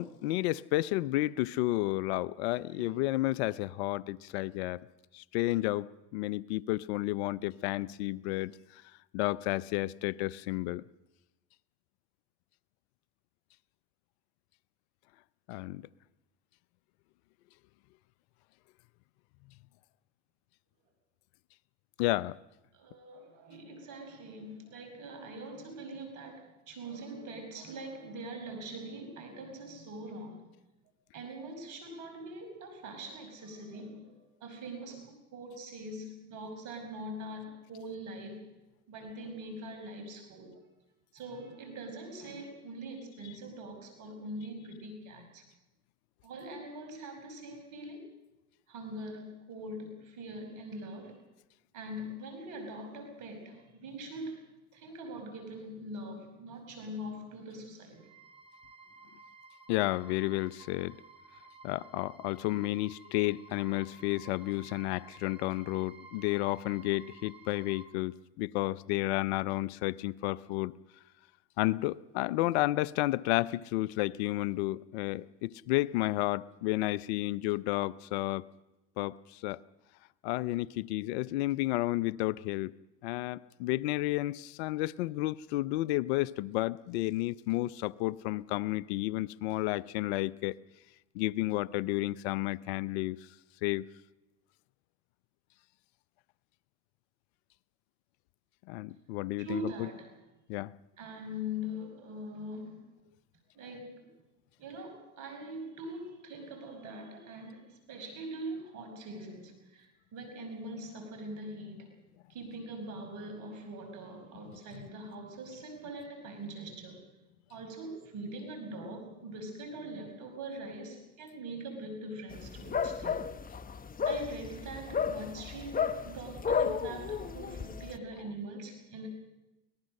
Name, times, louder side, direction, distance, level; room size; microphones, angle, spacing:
voice 1, 0.0-4.8 5.1-8.5 9.1-10.8 15.5-15.9 22.0-22.4 59.7-61.0 61.6-70.7 71.6-78.4 79.0-79.6 80.2-82.7 83.0-90.5 91.1-93.2 93.6-93.8 98.7-99.9 100.5-100.7, left 17 dB, 80° left, 0.6 m, -31 dB
voice 2, 2.7-3.0 22.7-30.5 31.1-38.4 38.9-40.6 41.1-45.4 46.2-48.1 48.7-51.2 51.7-58.0 99.4-100.1 101.0-102.9 103.5-104.1 104.6-111.9 112.3-117.1 117.5-123.2 124.1-129.1, right 1 dB, 70° right, 5.7 m, -43 dB
sound 1, 57.9-67.9, right 3 dB, 15° right, 4.4 m, -54 dB
sound 2, 122.3-128.0, left 6 dB, 25° left, 1.0 m, -33 dB
24.0 x 19.0 x 6.5 m
hypercardioid pair, 75°, 32 cm